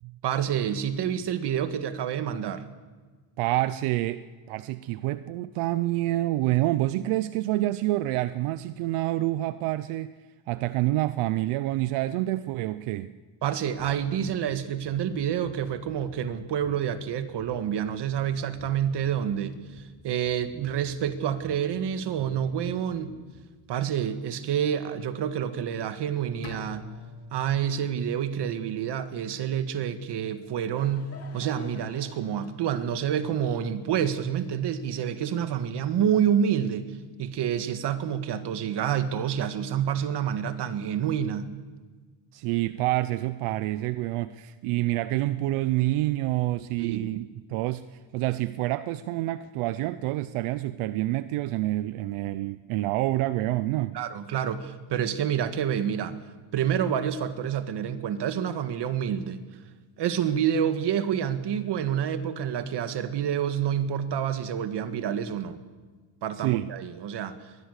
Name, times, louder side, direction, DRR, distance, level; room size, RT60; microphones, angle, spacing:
voice 1, 0.2-2.6 13.4-23.2 23.7-26.8 27.3-41.5 46.8-47.1 53.9-56.2 56.5-59.4 60.0-65.6 66.2-67.4, right 9 dB, 55° right, 9 dB, 1.8 m, -28 dB
voice 2, 3.4-10.1 10.5-13.1 42.3-54.0 66.4-66.7, right 16 dB, 80° right, 13 dB, 0.8 m, -27 dB
sound 1, 13.8-23.4, left 5 dB, 50° left, 4.3 m, -51 dB
Bowed string instrument, 26.4-29.5, left 4 dB, 70° left, 3.3 m, -46 dB
Laughter / Crowd, 30.3-35.0, left 4 dB, 30° left, 3.2 m, -51 dB
23.0 x 19.5 x 6.7 m, 1.4 s
cardioid pair, 135°, 50 cm